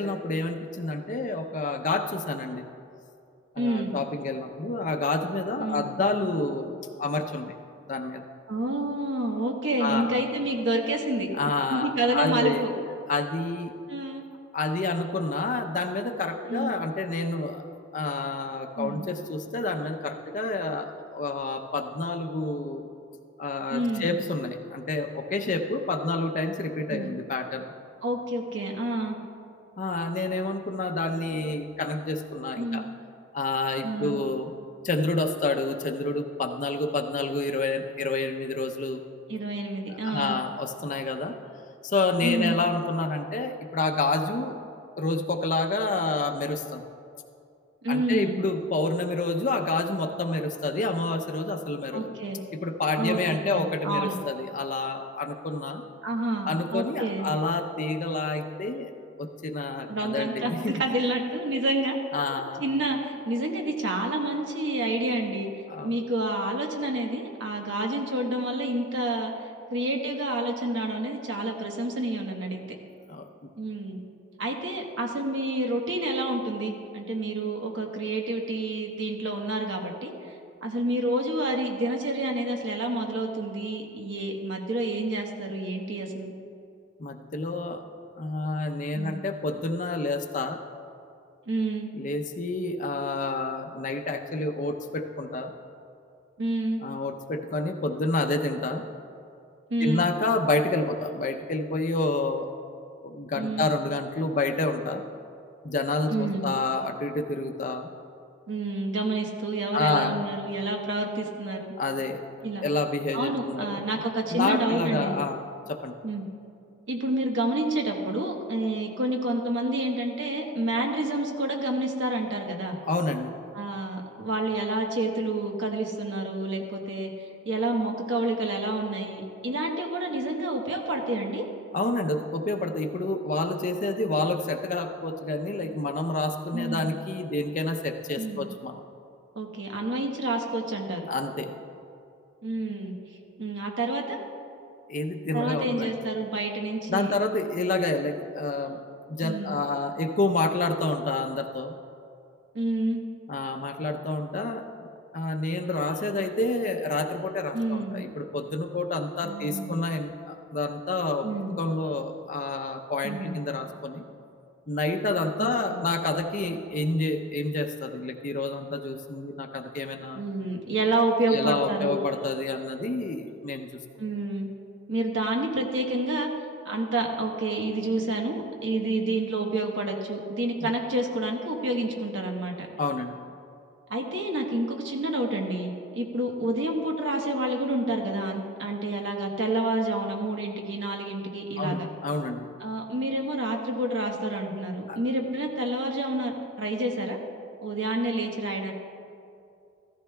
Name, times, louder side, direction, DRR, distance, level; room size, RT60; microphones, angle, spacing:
voice 1, 0.0-2.6 3.5-7.5 7.9-8.2 9.8-10.1 11.4-12.6 13.1-13.7 14.5-22.9 23.4-27.7 29.8-32.9 33.3-34.5 34.8-39.0 39.9-41.4 41.8-44.6 45.0-46.8 47.9-52.2 52.5-55.9 56.4-58.9 59.2-60.8 62.1-62.6 65.7-65.9 73.1-73.3 87.0-87.8 88.2-90.6 92.0-95.5 96.8-98.8 99.8-102.5 103.0-105.0 105.6-107.9 109.7-110.2 111.8-112.2 112.6-113.8 114.3-115.9 122.9-123.3 131.7-138.8 141.1-141.5 144.9-145.9 146.9-148.8 149.1-151.7 153.3-161.3 161.6-164.0 164.7-170.2 171.3-173.7 182.8-183.2 191.6-192.5 194.9-195.0, left 2 dB, 45° left, 5 dB, 0.6 m, -29 dB
voice 2, 3.6-3.9 5.6-5.9 8.5-11.3 11.7-12.7 13.9-14.2 16.5-16.7 18.8-19.0 23.7-24.2 26.9-27.1 28.0-29.2 32.6-32.8 33.8-34.2 39.3-40.3 42.2-42.6 47.8-48.4 51.9-52.4 53.0-54.2 56.0-57.3 59.9-62.0 62.3-65.5 65.8-72.6 73.6-74.0 74.4-80.1 80.6-86.3 88.9-89.2 91.5-91.9 96.4-96.8 99.7-100.1 103.3-103.7 106.1-106.5 108.5-111.7 112.4-112.6 113.1-115.2 116.0-116.3 116.9-122.8 123.5-127.1 127.4-131.5 136.5-136.9 138.2-138.5 139.3-141.1 142.4-142.9 143.4-144.2 145.3-147.1 149.2-149.5 152.5-153.0 157.5-158.0 159.2-159.9 161.2-161.6 163.0-163.4 165.4-165.8 170.1-172.0 174.0-174.5 174.9-176.3 176.6-182.7 183.9-191.9 192.6-196.3 196.6-197.2 197.6-198.7, right 1 dB, 85° right, 2 dB, 1.2 m, -29 dB
15.0 x 14.0 x 2.3 m, 2.5 s
head